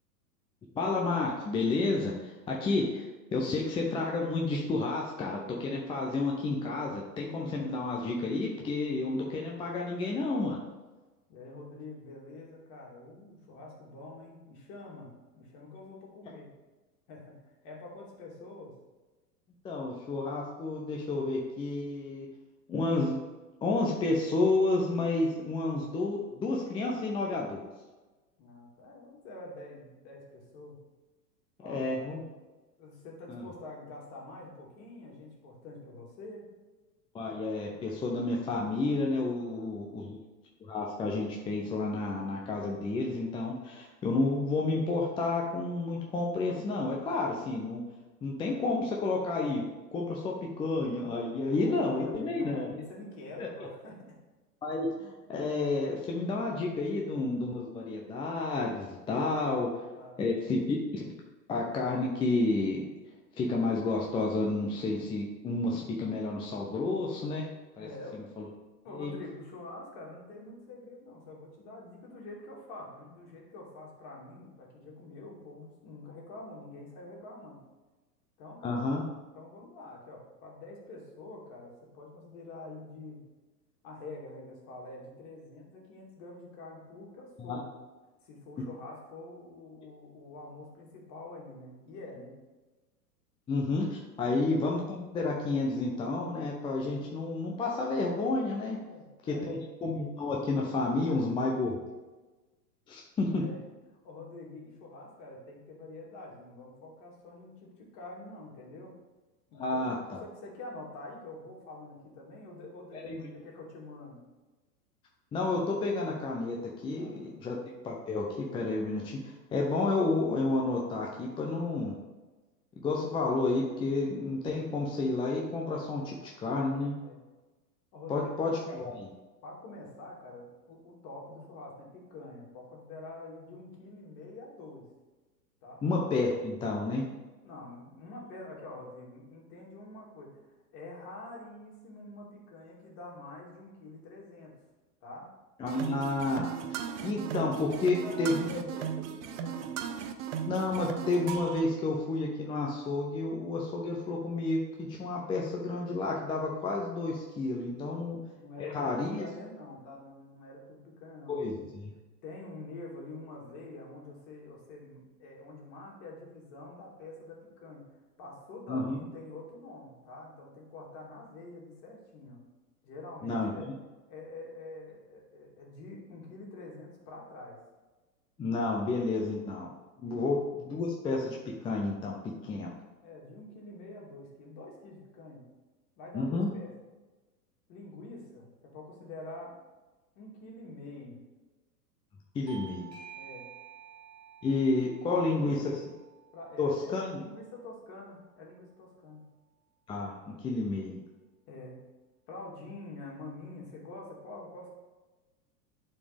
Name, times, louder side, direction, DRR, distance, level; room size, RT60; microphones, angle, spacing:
voice 1, 0.7-3.1 3.3-10.6 19.6-22.3 22.7-23.2 23.6-27.6 31.7-32.2 33.3-33.4 37.1-40.2 40.7-47.8 48.2-49.6 49.9-52.7 53.4-53.5 54.6-59.8 60.2-61.1 61.5-62.9 63.4-67.5 67.8-68.5 68.9-69.1 78.6-79.0 87.4-87.6 93.5-98.8 99.2-101.7 102.9-103.4 109.6-110.2 113.0-113.3 115.3-116.6 116.8-117.6 117.8-121.9 122.8-126.9 128.1-129.1 135.8-137.0 145.6-146.4 146.7-148.6 150.4-158.2 158.6-159.2 161.3-161.9 168.7-169.0 173.2-173.5 178.4-179.7 180.0-182.2 182.4-182.7 186.1-186.5 192.3-192.9 194.4-195.6 196.6-197.2 199.9-201.0, left 3 dB, 10° left, -1 dB, 0.5 m, -31 dB
voice 2, 11.3-16.5 17.1-18.8 28.4-30.8 31.6-32.3 32.8-36.4 39.4-40.1 51.4-54.2 59.9-60.2 67.8-68.5 68.8-77.6 78.4-79.0 79.3-83.2 83.8-87.7 88.2-92.3 98.8-99.5 101.0-101.2 103.4-103.6 104.0-108.9 109.5-114.2 117.0-117.5 127.0-127.2 127.9-128.3 129.4-134.8 135.6-135.8 137.4-144.5 145.0-145.3 147.0-147.1 147.7-149.8 157.7-158.0 158.3-161.6 162.2-167.9 168.2-172.4 172.8-173.7 174.1-177.6 180.0-180.3 183.0-185.4 186.0-186.7 187.7-189.6 190.2-191.2 193.1-193.5 195.0-195.8 196.3-199.2 201.5-201.8 202.3-204.7, left 2 dB, 45° left, -2 dB, 2.4 m, -46 dB
sound 1, 145.7-151.6, right 8 dB, 50° right, 0.8 m, -37 dB
Bell / Doorbell, 192.5-197.7, right 8 dB, 90° right, 1.7 m, -51 dB
11.0 x 4.4 x 3.4 m, 1.2 s
figure-of-eight pair, 100°, 48 cm